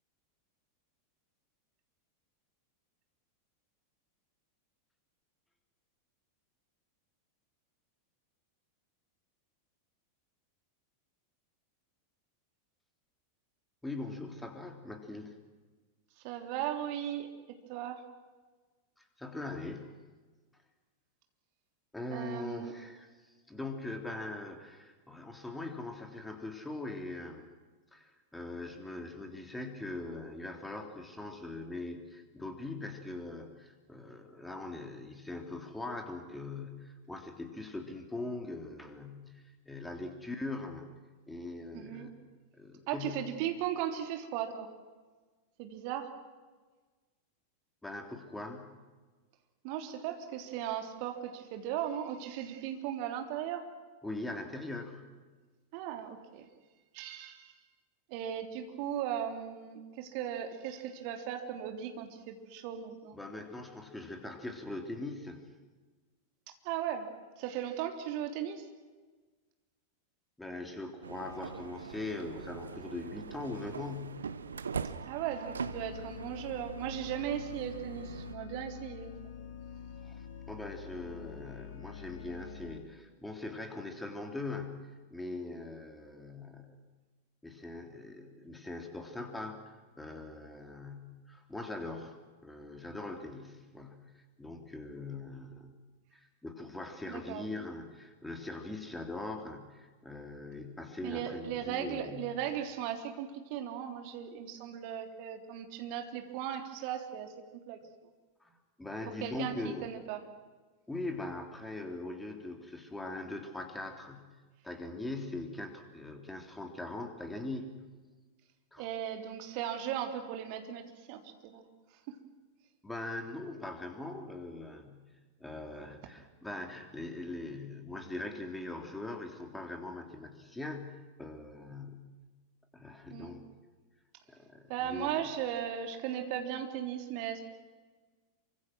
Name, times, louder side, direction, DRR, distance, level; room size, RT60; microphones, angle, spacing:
voice 1, 13.8-15.4 19.0-19.9 21.9-23.1 23.5-27.5 27.9-40.9 41.3-42.2 42.5-43.3 47.8-48.8 54.0-55.0 63.1-65.4 70.4-74.2 80.0-86.8 87.4-92.2 92.4-94.1 94.4-95.7 96.1-102.3 108.4-109.8 110.9-114.3 114.6-117.8 118.7-118.9 122.8-125.1 125.4-132.0 132.7-133.4 134.3-135.3, left 2 dB, 5° left, 4 dB, 3.5 m, -41 dB
voice 2, 16.2-17.3 17.7-18.0 22.1-22.7 41.7-42.1 42.9-44.7 45.6-46.1 49.6-53.7 55.7-56.5 56.9-57.5 58.1-63.2 66.6-67.1 67.4-68.6 75.0-79.1 97.1-97.4 101.0-107.3 107.7-107.8 109.2-110.2 118.8-120.8 121.1-121.6 122.1-122.2 133.1-133.4 134.7-137.4, right 10 dB, 45° right, 5 dB, 3.4 m, -37 dB
sound 1, 71.0-78.3, right 6 dB, 70° right, 1.0 m, -42 dB
sound 2, 75.4-82.8, left 7 dB, 55° left, 3.1 m, -46 dB
28.0 x 25.0 x 6.3 m, 1.3 s
figure-of-eight pair, 90°, 0 cm